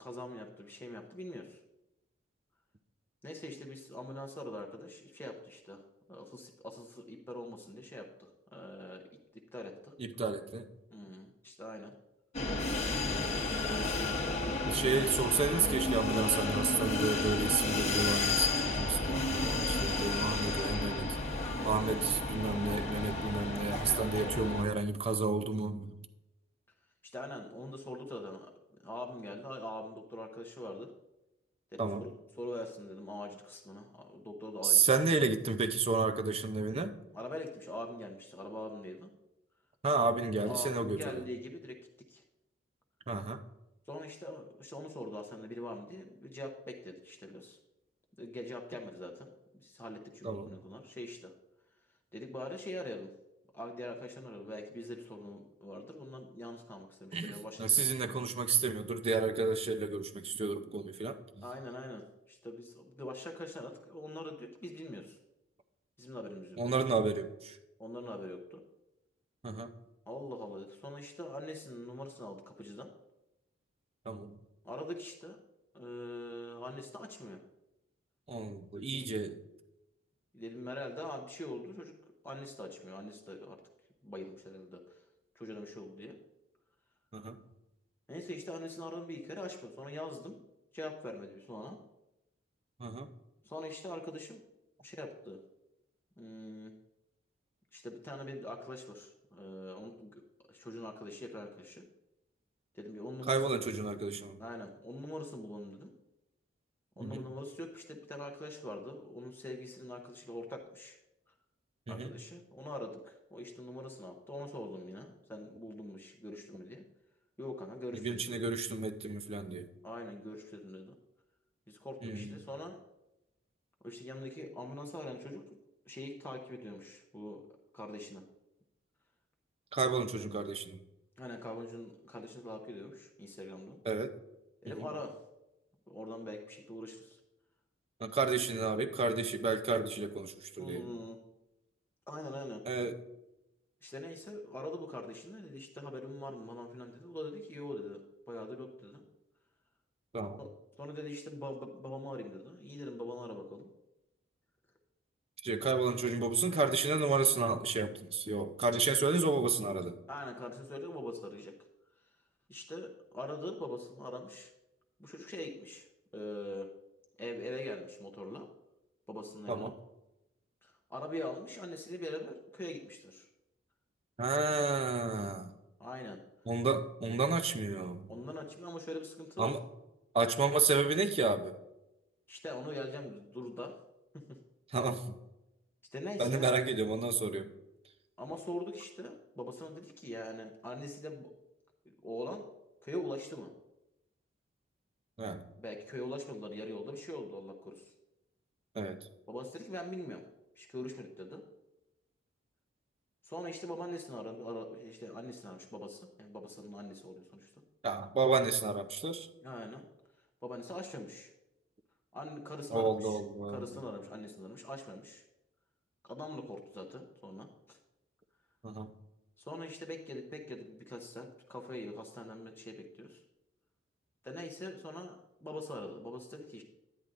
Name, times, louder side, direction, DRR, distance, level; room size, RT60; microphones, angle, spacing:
voice 1, 0.0-1.6 3.2-5.8 6.1-9.0 9.3-9.9 10.9-11.9 13.1-13.8 14.7-15.0 21.5-21.7 27.0-28.5 28.8-30.9 31.7-34.8 37.1-39.1 39.9-41.8 42.1-42.2 43.9-47.6 48.2-49.3 49.6-51.3 52.1-53.1 53.5-58.2 61.4-65.2 66.0-66.6 67.8-68.6 70.1-72.9 74.6-75.4 75.7-77.4 78.9-79.1 80.3-81.9 82.2-83.6 84.0-85.0 85.4-86.2 88.1-90.4 90.7-91.8 93.4-94.4 94.8-95.4 96.2-96.7 97.7-100.2 100.5-101.8 102.7-103.6 104.4-105.9 107.0-111.0 111.9-116.8 117.4-118.4 119.8-120.9 121.7-122.8 123.8-125.6 125.9-127.4 127.7-128.2 131.2-133.8 134.6-135.2 135.9-137.2 140.6-141.2 142.1-142.6 143.8-149.0 150.4-150.5 150.8-153.7 160.1-161.5 162.5-164.5 165.0-165.9 166.1-166.7 167.2-168.5 169.1-169.7 170.6-173.3 175.8-176.2 178.1-179.6 182.3-183.8 184.1-184.4 185.9-186.5 188.2-191.3 192.0-192.5 192.8-193.5 195.6-197.9 199.3-200.2 200.6-201.4 203.2-207.5 209.4-209.9 210.4-211.3 212.1-213.2 213.5-215.2 216.0-217.8 219.4-223.2 224.2-226.6, left 1 dB, 10° left, 2 dB, 0.7 m, -44 dB
voice 2, 10.0-10.7 14.7-21.2 21.6-26.0 31.8-32.0 34.6-36.9 39.8-41.2 43.1-43.4 50.2-50.6 57.1-61.4 66.6-67.6 69.4-69.7 74.1-74.4 78.3-79.4 87.1-87.4 92.8-93.1 103.3-104.4 107.0-107.2 111.9-112.1 117.9-119.7 122.0-122.3 129.7-130.8 133.9-134.1 134.8-134.9 138.0-140.9 142.7-143.0 150.1-150.4 155.4-160.0 169.5-169.7 174.2-175.5 176.5-178.1 179.4-179.6 180.1-181.5 184.7-185.2 186.2-187.5 195.2-195.5 198.7-199.0 207.8-209.3 212.7-213.6 218.6-218.9, right 4 dB, 30° right, 10 dB, 0.5 m, -32 dB
sound 1, 12.3-24.6, left 2 dB, 35° left, 1.0 m, -32 dB
10.5 x 9.7 x 2.5 m, 0.91 s
head